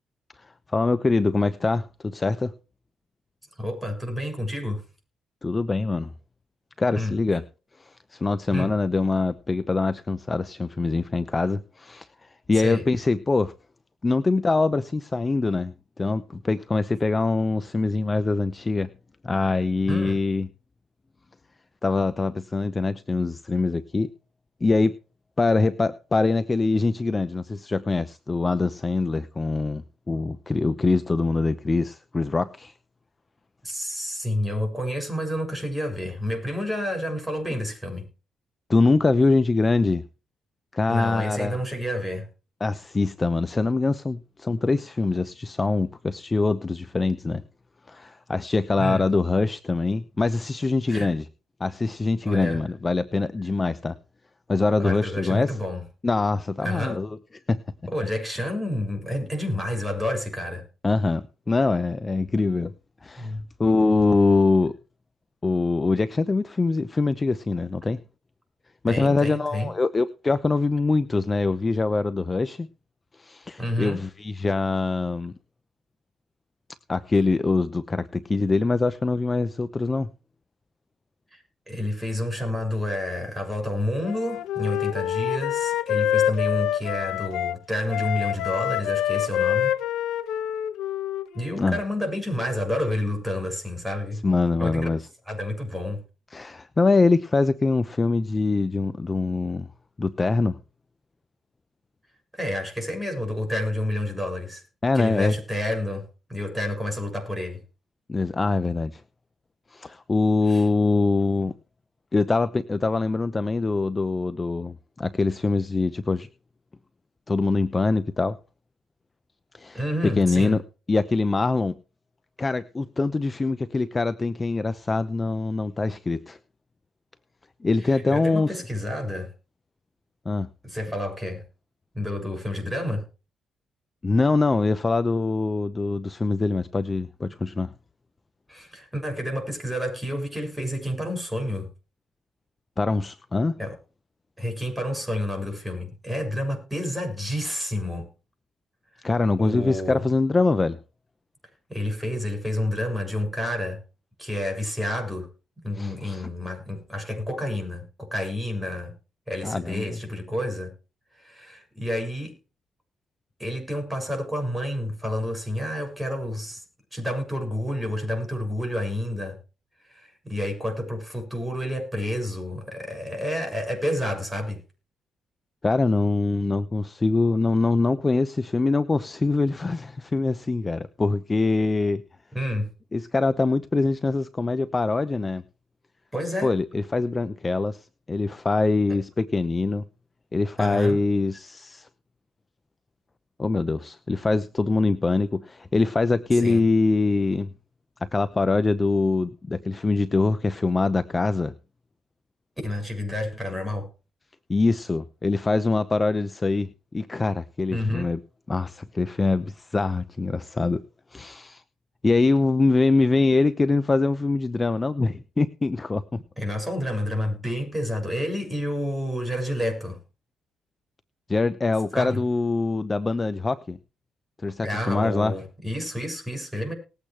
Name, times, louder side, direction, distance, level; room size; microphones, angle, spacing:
voice 1, 0.7-2.5 5.4-6.1 6.8-7.4 7.8-12.1 12.5-13.5 14.0-18.9 19.2-20.5 21.8-24.1 24.6-24.9 25.4-32.7 38.7-40.0 40.7-41.6 42.6-47.4 47.9-51.2 51.6-53.9 54.5-55.5 56.0-57.2 57.5-57.6 60.8-62.7 63.0-63.3 63.6-64.7 65.4-68.0 68.8-72.7 73.2-75.3 76.9-80.1 91.6-91.8 94.2-95.0 96.3-99.7 100.0-100.6 104.8-105.3 108.1-109.0 109.7-111.5 112.1-116.3 117.3-118.4 119.5-120.6 120.9-121.8 122.4-126.4 127.6-128.5 130.3-130.5 134.0-137.7 142.8-143.6 149.0-150.8 155.8-156.3 159.4-159.9 175.6-182.0 182.9-185.4 186.4-189.8 190.3-191.9 193.4-197.5 198.0-201.5 204.5-206.7 206.9-208.2 208.5-210.8 211.1-211.6 212.0-216.2 221.3-223.8 224.4-225.3, left 3 dB, 25° left, 0.7 m, -23 dB
voice 2, 3.6-4.8 7.0-7.2 8.5-8.7 12.5-12.8 19.9-20.2 33.6-38.1 40.9-42.3 48.8-49.1 50.9-51.1 52.2-52.6 54.8-55.8 56.6-57.0 57.9-60.6 63.2-63.4 68.9-69.7 73.6-74.1 81.3-89.7 91.3-94.2 94.6-94.9 95.3-96.0 102.3-104.6 104.9-107.6 110.5-110.7 119.7-120.6 127.8-129.3 130.6-131.4 131.9-133.0 138.5-141.7 143.6-143.8 144.4-148.1 149.4-150.0 151.7-153.8 154.2-155.3 155.6-158.9 159.3-160.7 161.2-162.4 163.4-166.6 166.9-169.4 169.9-174.6 182.3-182.7 186.1-186.6 190.6-191.0 196.3-196.7 202.6-203.9 207.7-208.1 216.4-220.0 221.9-222.2 224.6-226.7, left 1 dB, 5° right, 7.0 m, -29 dB
Wind instrument woodwind instrument, 84.0-87.6 87.9-91.7, left 11 dB, 85° left, 0.9 m, -26 dB
20.0 x 8.6 x 3.3 m
cardioid pair, 90°, 0 cm